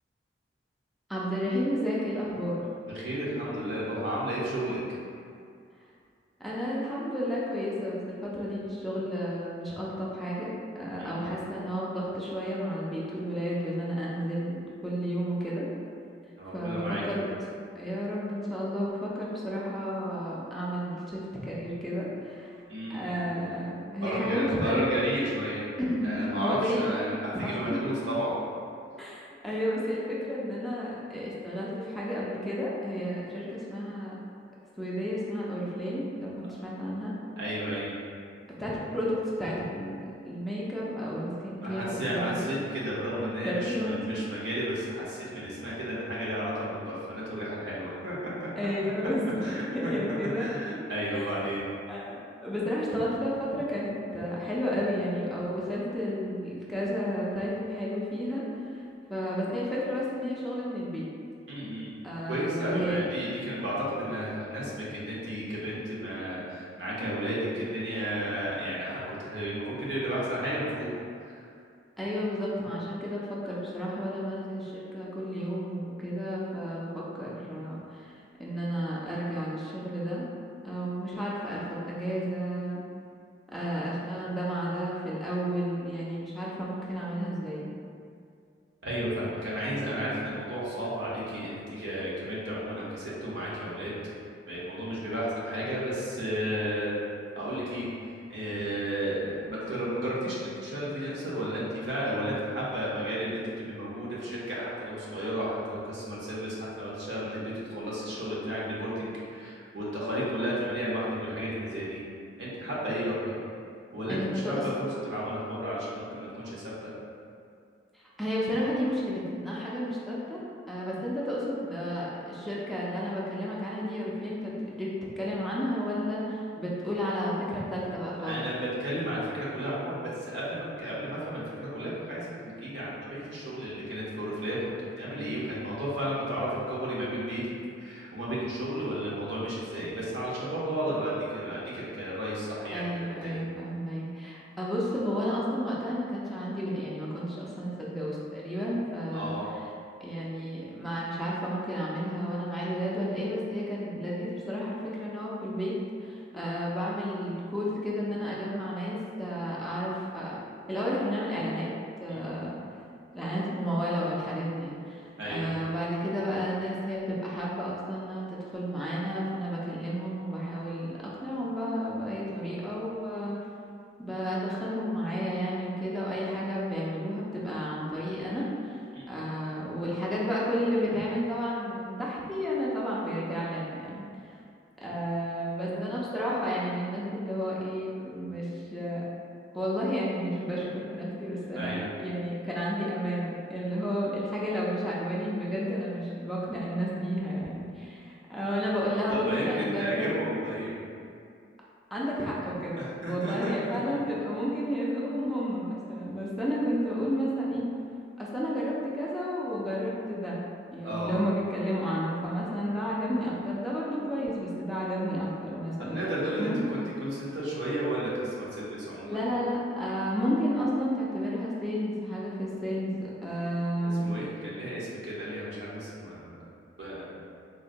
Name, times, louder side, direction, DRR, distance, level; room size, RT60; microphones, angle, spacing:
voice 1, 1.1-2.6 6.4-15.7 16.5-17.3 17.7-22.6 22.9-24.8 25.8-26.8 27.4-27.6 29.0-34.2 34.8-37.1 38.6-42.5 43.4-44.0 48.6-49.4 49.7-50.5 51.1-51.3 51.9-58.7 59.1-61.1 62.0-63.0 72.0-78.1 78.4-80.3 80.6-82.8 83.5-87.7 114.1-114.9 118.2-120.4 120.7-128.4 142.7-149.6 150.0-160.3 160.7-161.7 162.0-162.6 163.1-173.4 174.0-184.4 184.8-189.0 189.5-200.1 201.9-202.8 203.1-207.6 208.2-210.4 210.7-216.0 216.4-216.6 219.0-224.1, equal, ahead, -7 dB, 0.3 m, -32 dB
voice 2, 2.9-4.8 11.0-11.4 16.4-17.0 22.7-23.1 24.0-25.7 26.0-28.3 37.4-37.9 41.6-48.5 49.4-49.9 50.4-51.7 61.5-61.9 62.3-70.9 71.2-71.3 88.8-94.0 94.5-97.0 97.3-97.9 98.3-112.0 112.4-113.4 113.9-116.9 128.2-132.3 132.6-143.4 149.1-149.5 162.1-162.3 165.2-165.5 178.9-179.1 191.5-191.9 198.6-198.7 199.1-200.8 202.7-203.8 210.8-211.2 215.8-219.2 224.0-226.4 226.8-227.1, equal, 70° right, -7 dB, 0.8 m, -33 dB
3.7 x 2.1 x 2.5 m, 2.3 s
head